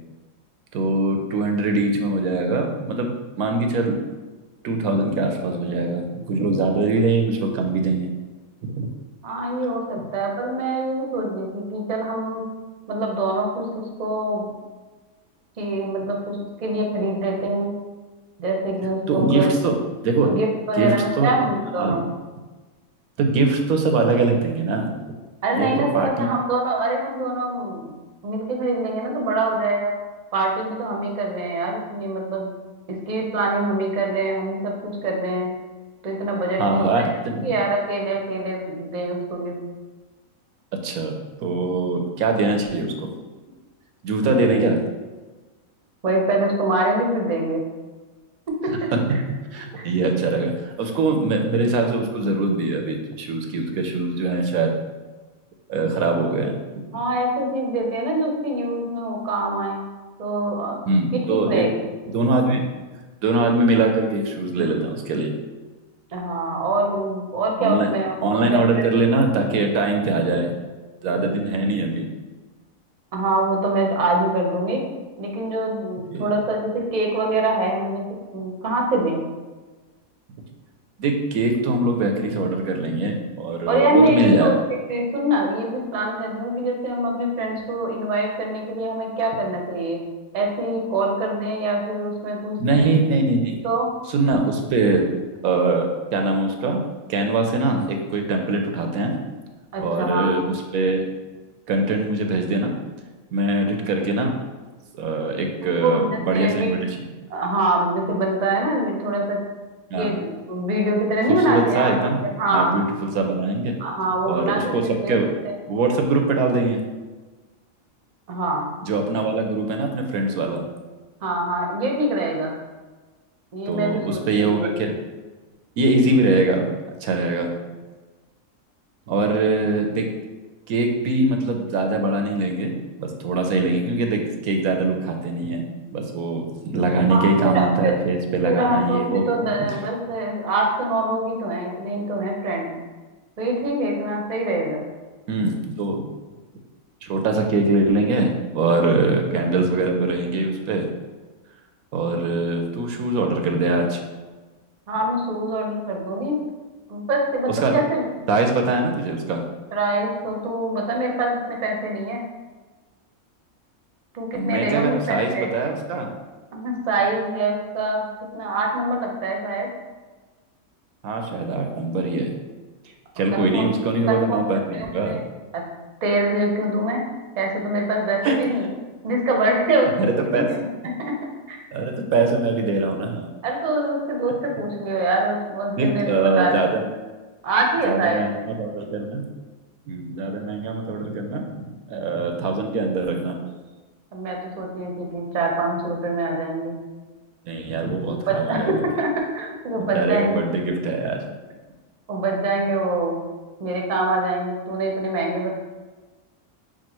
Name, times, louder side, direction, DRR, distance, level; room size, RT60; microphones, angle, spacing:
voice 1, 0.7-4.0 4.6-8.1 8.6-8.9 19.1-19.8 20.0-20.3 20.8-21.3 21.8-22.0 23.2-24.9 25.5-26.3 36.6-37.5 40.8-43.1 44.0-44.8 48.9-49.2 49.5-54.7 55.7-56.8 60.9-61.6 62.1-62.7 63.2-65.3 67.6-67.9 68.2-70.5 71.0-72.1 76.1-76.3 81.0-84.5 92.6-93.6 94.1-95.1 95.4-96.8 97.1-99.1 99.8-101.1 101.7-102.7 103.3-104.4 105.0-107.1 109.9-110.1 111.5-112.2 112.5-113.8 114.3-115.3 115.7-116.8 118.8-120.6 123.7-124.9 125.8-126.7 127.0-127.5 129.1-130.1 130.7-132.7 133.0-135.6 135.9-139.7 145.3-146.0 147.0-150.9 151.9-154.0 157.5-157.7 158.3-159.4 164.3-166.1 171.0-172.3 173.2-175.2 178.2-178.4 180.0-180.5 181.7-183.3 185.8-186.9 187.8-189.3 189.9-193.4 197.5-198.8 199.8-201.2, right 3 dB, 90° right, 4 dB, 1.1 m, -22 dB
voice 2, 9.2-12.4 12.9-14.5 15.6-17.7 18.4-19.5 20.2-22.1 25.4-27.9 28.2-29.9 30.3-32.5 32.9-35.5 36.0-37.1 37.4-39.6 44.2-44.5 46.0-47.6 49.8-49.9 56.9-59.9 60.2-60.8 61.1-61.7 66.1-68.1 68.4-68.6 73.1-74.8 75.2-78.0 78.3-79.2 83.7-84.6 84.9-90.0 90.3-92.8 93.6-93.9 99.7-100.4 105.6-106.8 107.3-109.4 109.9-112.0 112.4-112.8 113.8-114.7 115.0-115.2 115.4-115.5 118.3-118.7 121.2-122.6 123.5-124.7 137.1-137.9 138.4-142.7 143.4-144.8 154.9-156.3 156.9-158.3 159.7-162.2 164.1-165.5 166.5-168.1 168.3-169.7 173.3-173.6 174.1-175.2 175.5-175.6 176.0-177.0 177.4-178.7 179.0-181.1 181.5-181.6 183.4-186.5 187.4-188.2 194.1-196.8 198.1-199.1 199.3-200.4 202.1-203.1 203.6-205.6, right 2 dB, 40° right, 0 dB, 0.6 m, -24 dB
5.9 x 2.4 x 2.9 m, 1.3 s
omnidirectional pair, 1.5 m